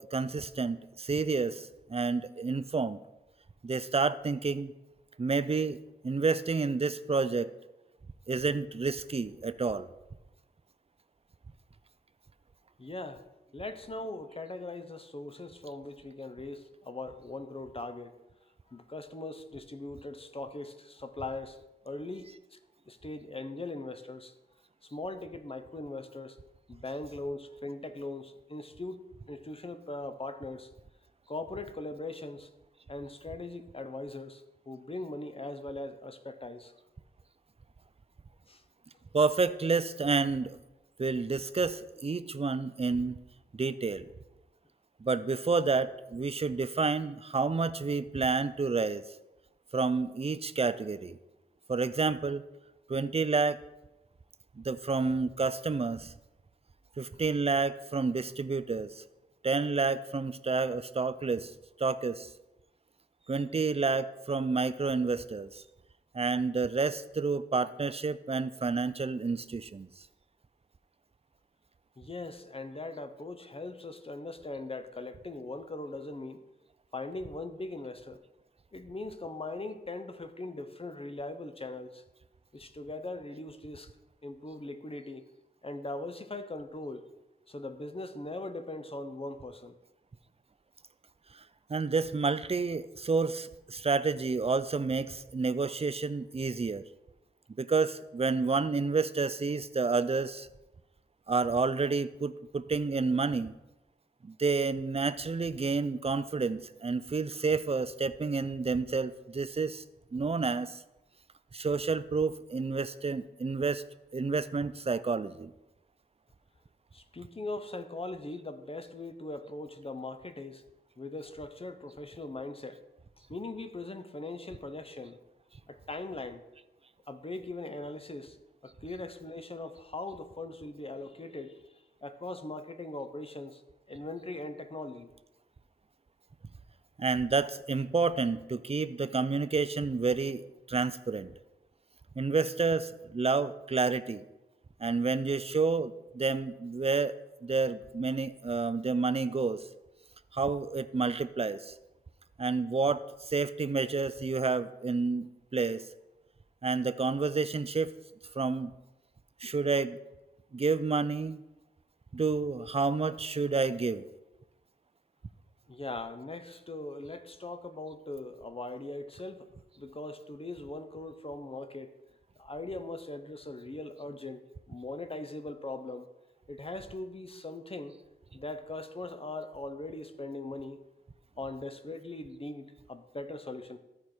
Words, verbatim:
consistent, serious, and informed, they start thinking maybe investing in this project isn't risky at all. Yeah, let's now categorize the sources from which we can raise our one crore target. Customers, distributors, stockists, suppliers, early st- stage angel investors, small ticket micro investors, bank loans, fintech loans, institute, institutional uh, partners, corporate collaborations, and strategic advisors who bring money as well as expertise. Perfect list, and we'll discuss each one in detail. But before that, we should define how much we plan to raise from each category. For example, twenty lakh the, from customers, fifteen lakh from distributors, ten lakh from sta- stock list, stockists, twenty lakh from micro investors, and the rest through partnership and financial institutions. Yes, and that approach helps us to understand that collecting one crore doesn't mean finding one big investor. It means combining ten to fifteen different reliable channels, which together reduce risk, improve liquidity, and diversify control so the business never depends on one person. And this multi source strategy also makes negotiation easier because when one investor sees the others are already put, putting in money, they naturally gain confidence and feel safer stepping in themselves. This is known as social proof invest, invest, investment psychology. Speaking of psychology, the best way to approach the market is with a structured professional mindset, meaning we present financial projection, a timeline, a break-even analysis, a clear explanation of how the funds will be allocated across marketing operations, inventory and technology. And that's important to keep the communication very transparent. Investors love clarity, and when you show them where their money, uh, their money goes, how it multiplies, and what safety measures you have in place, and the conversation shifts from should I give money to how much should I give. Yeah, next uh, let's talk about uh, our idea itself because today's one crore from market, the idea must address a real urgent monetizable problem. It has to be something that customers are already spending money on desperately need a better solution.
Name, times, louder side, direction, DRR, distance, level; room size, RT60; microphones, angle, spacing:
voice 1, 0.0-3.0 3.6-4.7 5.2-5.8 6.0-7.5 8.3-9.9 22.3-22.4 39.1-40.6 41.0-43.2 43.5-44.1 45.0-49.0 49.7-51.2 51.7-52.4 52.9-53.6 54.6-56.1 57.0-59.0 59.4-61.5 61.8-62.3 63.3-65.6 66.1-69.9 91.3-91.4 91.7-96.8 97.6-100.5 101.3-103.5 104.2-109.8 110.1-110.8 111.5-113.8 114.1-115.5 137.0-140.4 140.7-141.3 142.2-144.2 144.8-147.1 147.4-149.6 150.3-151.7 152.4-155.9 156.6-157.9 158.3-158.7 159.4-160.0 160.5-161.4 162.1-164.1, right 4 dB, 35° right, 14 dB, 0.4 m, -29 dB
voice 2, 12.8-13.2 13.5-18.2 18.7-22.6 22.9-24.3 24.8-26.4 26.7-30.7 31.3-32.5 32.9-36.7 38.5-38.6 72.0-76.4 76.9-78.2 78.7-82.0 82.5-83.9 84.2-85.3 85.6-87.1 87.5-89.8 116.9-120.6 121.0-122.8 123.3-125.2 125.7-126.4 127.1-128.4 128.6-131.6 132.0-133.6 133.9-135.1 165.7-169.5 169.8-171.9 172.4-176.1 176.5-178.0 178.3-180.8 181.4-183.8, left 2 dB, 30° left, 9 dB, 0.8 m, -40 dB
13.5 x 4.8 x 4.4 m, 0.99 s
wide cardioid pair, 70°, 18 cm